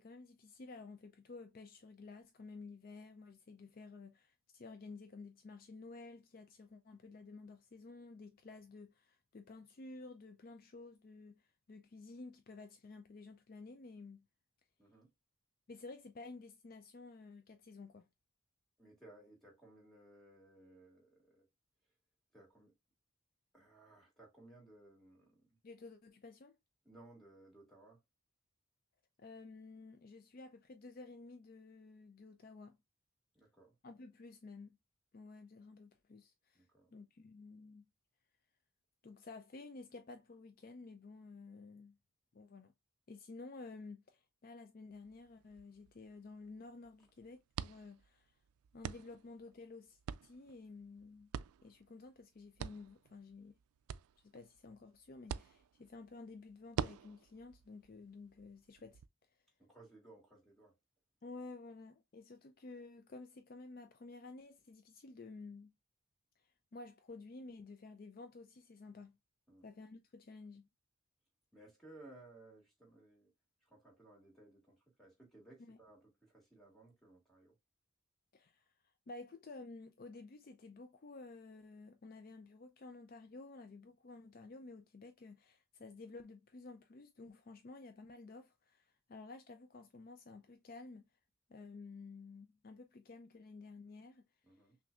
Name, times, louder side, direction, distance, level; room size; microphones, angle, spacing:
voice 1, 0.0-11.4 11.7-14.2 15.7-18.1 25.6-26.6 29.2-32.8 33.8-34.8 35.1-36.6 36.9-37.9 39.0-42.0 42.3-42.7 43.1-48.3 48.7-51.3 51.6-53.5 54.3-59.0 61.2-65.7 66.4-69.2 69.6-70.7 75.6-75.8 78.3-78.7 79.1-91.1 91.5-94.2, left 3 dB, 40° left, 0.4 m, -52 dB
voice 2, 14.8-15.1 18.8-21.5 22.3-22.8 23.5-25.4 26.8-28.0 33.3-33.8 36.5-36.9 59.6-60.7 69.5-69.7 71.5-73.3 73.6-77.5 94.4-94.8, right 2 dB, ahead, 1.9 m, -60 dB
sound 1, 44.9-59.1, right 8 dB, 90° right, 0.3 m, -48 dB
5.9 x 2.6 x 2.3 m
head